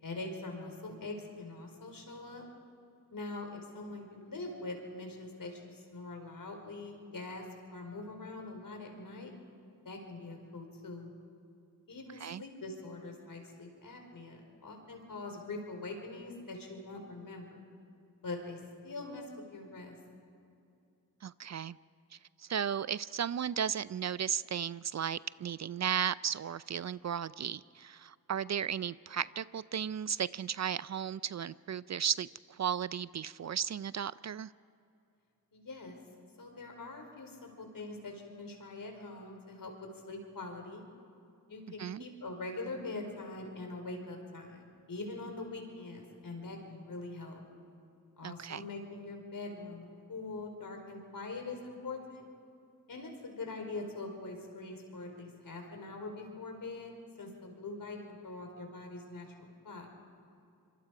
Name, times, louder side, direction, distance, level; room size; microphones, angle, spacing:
voice 1, 0.0-2.4 3.1-7.4 7.7-9.3 9.8-11.1 11.9-17.6 18.2-19.9 35.5-36.0 36.4-40.8 41.5-47.4 48.2-52.2 52.9-59.9, left 2 dB, 60° left, 4.8 m, -43 dB
voice 2, 21.2-21.8 22.1-34.5 41.8-42.0 48.2-48.7, right 8 dB, 50° right, 0.5 m, -35 dB
26.5 x 23.0 x 5.0 m
cardioid pair, 55°, 37 cm